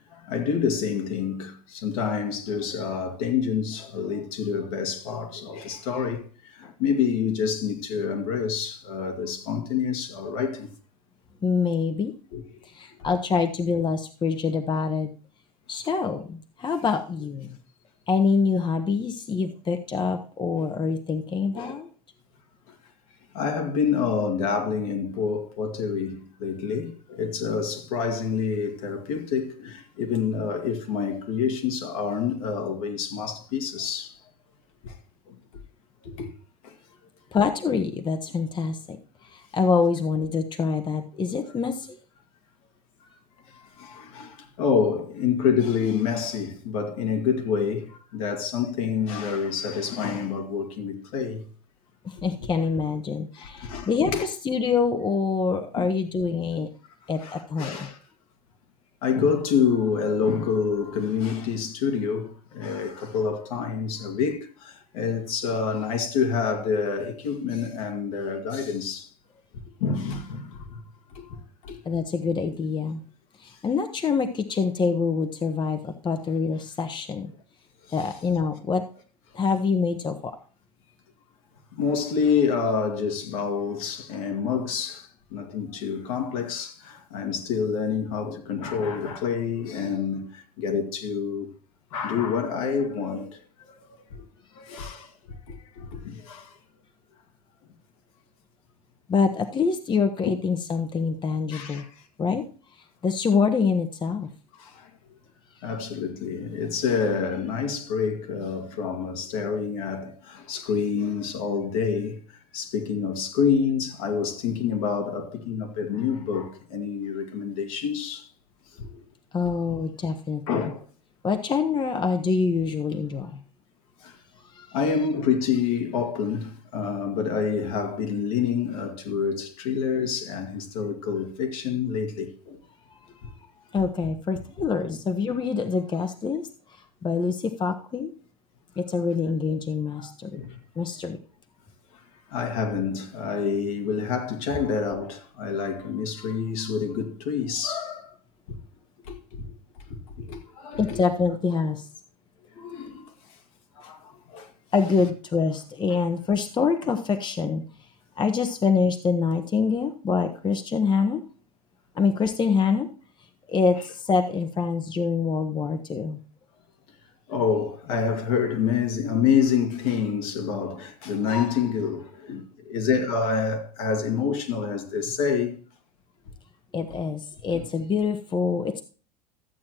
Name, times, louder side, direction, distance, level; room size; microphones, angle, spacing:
voice 1, 0.1-10.7 12.3-12.4 13.0-13.1 21.5-21.8 22.7-22.8 23.3-34.2 34.8-35.0 35.3-35.4 36.0-36.3 36.6-36.7 43.0-43.1 43.4-51.4 53.4-54.3 55.8-55.9 57.2-58.0 59.0-69.1 69.8-70.8 71.1-71.8 77.9-78.0 81.7-91.5 91.9-94.2 94.5-96.6 100.2-100.3 101.5-102.0 104.5-104.9 105.6-118.3 118.7-119.0 119.4-119.5 120.5-120.8 124.0-124.2 124.7-132.6 133.2-133.3 140.0-140.6 141.9-142.0 142.3-148.2 148.5-148.6 149.0-149.5 149.9-151.0 152.5-153.4 153.8-154.5 167.3-175.6 176.9-177.0 177.5-177.7, left 6 dB, 65° left, 2.1 m, -27 dB
voice 2, 11.4-12.1 12.6-15.1 15.7-17.6 18.1-21.9 37.3-39.0 39.2-42.0 52.0-56.7 57.1-57.9 71.8-73.0 73.4-77.3 77.9-78.8 79.3-80.4 99.1-101.8 102.2-102.4 103.0-104.3 119.3-120.7 121.2-123.4 124.5-124.8 132.9-133.0 133.7-136.5 137.0-138.1 138.8-140.4 140.8-141.2 150.8-151.9 153.8-153.9 154.7-157.6 158.2-161.2 161.9-162.9 163.5-166.2 176.7-178.8, left 5 dB, 25° left, 1.0 m, -25 dB
13.5 x 8.5 x 3.0 m
hypercardioid pair, 80°, 20 cm